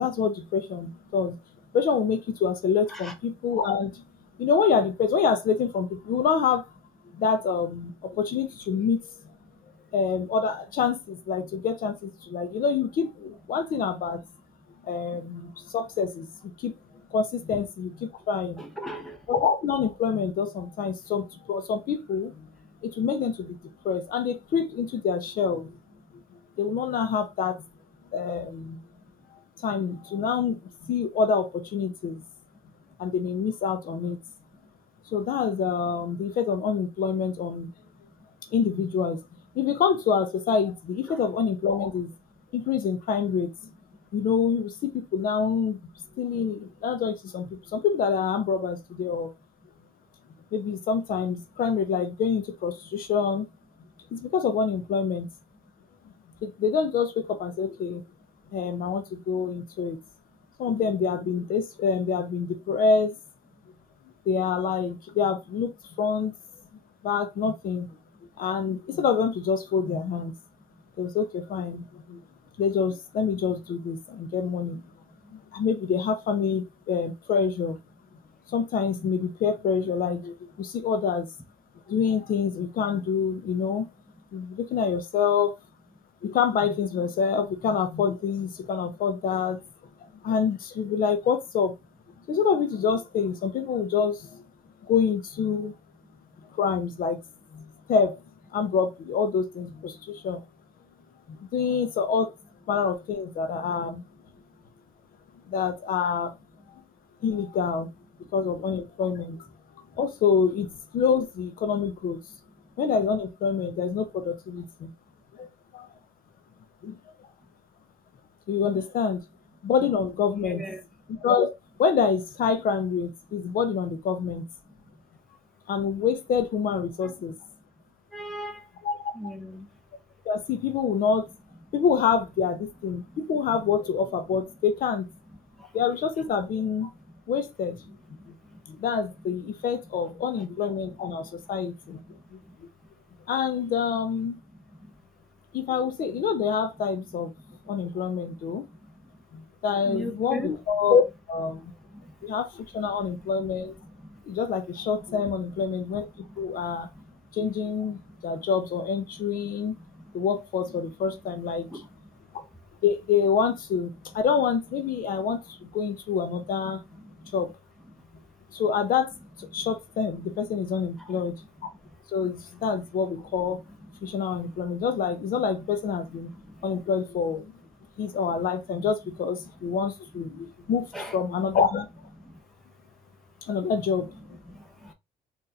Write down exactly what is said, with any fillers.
That's what depression does. Depression will make you to isolate from people, and you know when you are depressed, when you are isolating from people, you will not have that um opportunity to meet um other chances, like to get chances to, like, you know, you keep one thing about um success is you keep consistency, you keep trying. But what non-employment does sometimes, some for some people, it will make them to be depressed and they creep into their shell. They will not now have that um time to now see other opportunities, and they may miss out on it. So that's um the effect of unemployment on individuals. If you come to our society, the effect of unemployment is increase in crime rates. You know, you see people now stealing. That's why you see some people, some people that are armed robbers today, or maybe sometimes crime rate like going into prostitution. It's because of unemployment. They, they don't just wake up and say, okay, um, I want to go into it. Some of them they have been this, um, they have been depressed. They are like they have looked front, back, nothing, and instead of them to just fold their hands, they was okay, fine. Let just let me just do this and get money. And maybe they have family um, pressure. Sometimes maybe peer pressure, like you see others doing things you can't do. You know, you're looking at yourself, you can't buy things for yourself, you can't afford this, you can't afford that, and you'll be like, what's up? So instead of you to just stay, some people will just go into crimes like theft, armed robbery, all those things, prostitution, doing so all manner of things that are that are illegal because of unemployment. Also, it slows the economic growth. When there is unemployment, there is no productivity. You understand? Burden on government, because when there is high crime rates, it's burden on the government and wasted human resources. Mm. You can see people will not, people will have their this thing, people have what to offer, but they can't. Their resources are being wasted. That's the effect of unemployment on our society. And um, if I would say, you know, they have types of unemployment though. There is what we Okay. call um, we have frictional unemployment. It's just like a short-term unemployment when people are changing their jobs or entering the workforce for the first time. Like they, they want to, I don't want, maybe I want to go into another job. So at that t- short term, the person is unemployed. So it's, that's what we call frictional unemployment. Just like it's not like the person has been unemployed for his or her lifetime just because he wants to move from another another job.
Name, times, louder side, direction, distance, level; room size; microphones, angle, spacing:
voice 1, 0.0-1.3 1.7-4.0 4.4-6.6 7.1-9.0 9.9-14.2 14.9-16.3 16.6-16.7 17.1-18.6 19.3-22.5 22.8-23.6 23.8-25.7 26.6-27.5 28.1-28.8 29.6-30.6 30.9-32.2 33.0-34.2 35.1-37.7 38.5-39.2 39.6-42.1 42.5-43.5 44.1-45.8 46.2-49.3 50.5-53.4 54.1-55.3 56.4-58.0 58.5-60.0 60.6-63.1 64.3-65.7 66.0-66.3 67.0-67.9 68.4-70.3 71.0-72.2 72.6-74.8 75.5-77.8 78.5-81.3 81.9-83.9 84.3-85.5 86.2-89.6 90.2-91.7 92.3-94.2 94.9-95.7 96.6-97.2 97.5-98.2 98.5-100.4 101.5-102.3 102.7-104.0 105.5-106.3 107.2-107.9 108.3-109.4 110.0-110.7 110.9-112.2 112.8-114.9 115.4-115.5 115.7-115.9 116.8-116.9 118.5-119.2 119.6-120.6 121.1-121.5 121.8-124.4 125.7-127.3 128.8-129.0 129.2-129.3 130.3-131.2 131.7-135.1 135.7-136.9 137.3-137.8 138.7-142.0 143.3-144.4 145.5-147.3 147.7-148.6 149.3-151.0 151.3-151.6 152.2-153.7 154.3-156.1 156.4-156.9 157.3-159.7 160.1-161.7 162.8-166.8 167.3-167.5 168.5-169.1 169.5-171.3 171.6-171.7 172.1-173.6 174.0-176.3 176.6-177.4 178.0-180.9 181.1-181.9 183.5-184.1, left 6 dB, 55° left, 0.7 m, -26 dB
voice 2, 18.6-19.2 120.4-120.8 128.1-128.6 129.2-129.7 149.8-150.5 180.9-181.1, equal, ahead, 0.8 m, -35 dB
4.1 x 2.6 x 2.6 m
cardioid pair, 110°, 17 cm